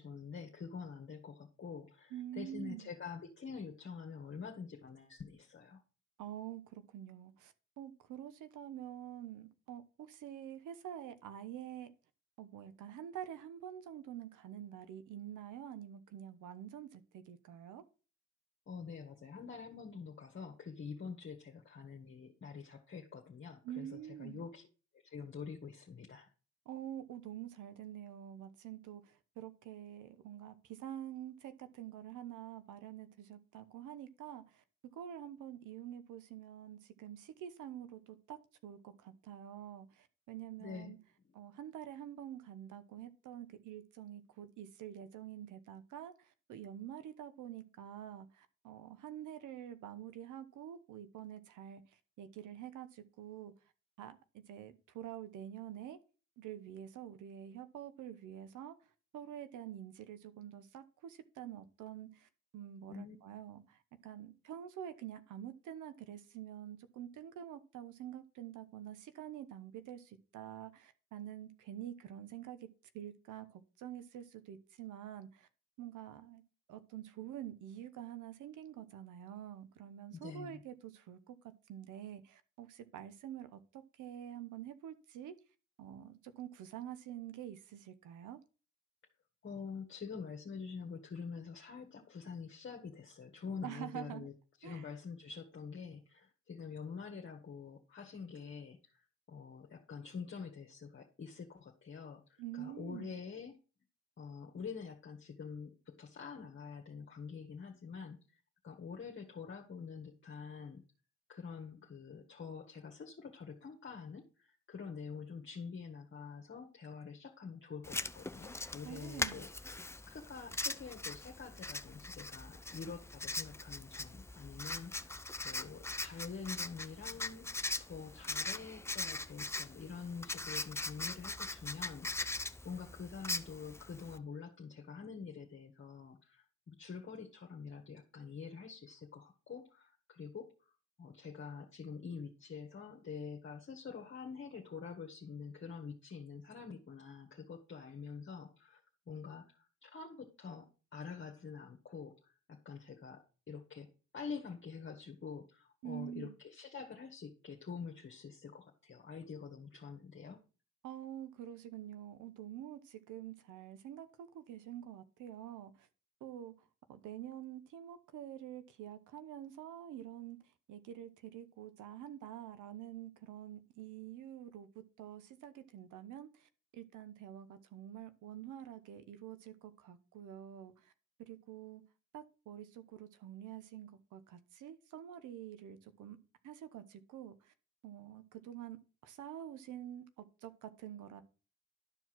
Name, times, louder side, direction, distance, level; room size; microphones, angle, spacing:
voice 1, 0.0-5.8 18.7-24.7 24.9-26.3 40.6-40.9 62.9-63.2 80.1-80.6 89.4-94.3 94.6-103.6 104.2-110.8 111.3-127.5 127.8-140.5 141.0-148.8 149.1-153.9 154.1-160.4, left 5 dB, 40° left, 1.6 m, -47 dB
voice 2, 2.1-2.9 6.2-11.9 12.4-17.8 23.6-24.4 26.7-34.6 34.9-41.0 41.3-53.5 54.0-56.0 56.4-58.8 59.1-75.5 75.8-76.4 76.7-85.3 85.8-88.4 93.6-94.3 94.6-94.9 102.4-103.2 118.8-119.4 155.8-156.3 160.8-165.9 166.2-170.4 170.7-180.9 181.2-181.8 182.1-186.2 186.4-187.5 187.8-191.2, right 11 dB, 80° right, 1.0 m, -47 dB
Writing, 117.8-134.2, left 2 dB, 10° left, 0.6 m, -41 dB
12.0 x 4.6 x 6.0 m
cardioid pair, 90°, 30 cm